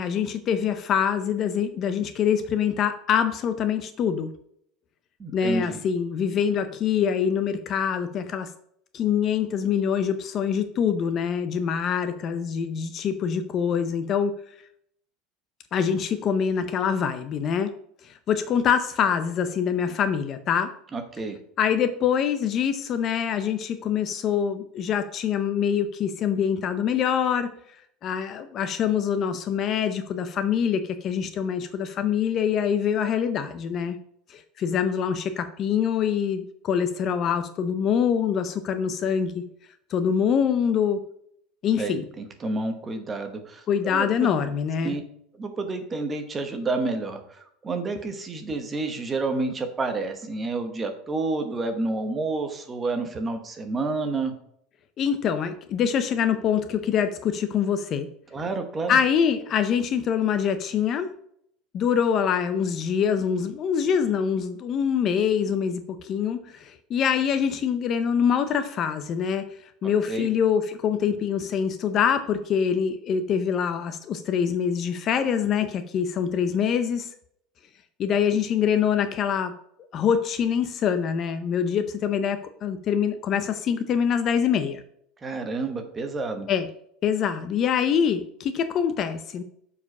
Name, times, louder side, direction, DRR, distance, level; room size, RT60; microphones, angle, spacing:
voice 1, 0.0-4.3 5.3-8.5 8.9-14.3 15.7-17.7 18.0-20.7 21.6-27.5 28.0-34.0 34.3-39.4 39.9-41.0 41.6-42.1 43.7-45.0 55.0-58.1 58.9-61.1 61.7-69.5 69.8-77.1 78.0-79.5 79.9-84.8 86.5-86.7 87.0-89.4, left 7 dB, 30° left, 10 dB, 0.5 m, -25 dB
voice 2, 5.2-5.8 20.9-21.4 41.8-44.3 44.8-45.0 45.4-54.3 58.3-59.0 69.8-70.3 85.2-86.5, right 3 dB, 15° right, 6 dB, 1.0 m, -29 dB
7.0 x 4.8 x 5.4 m, 0.68 s
cardioid pair, 170°, 0 cm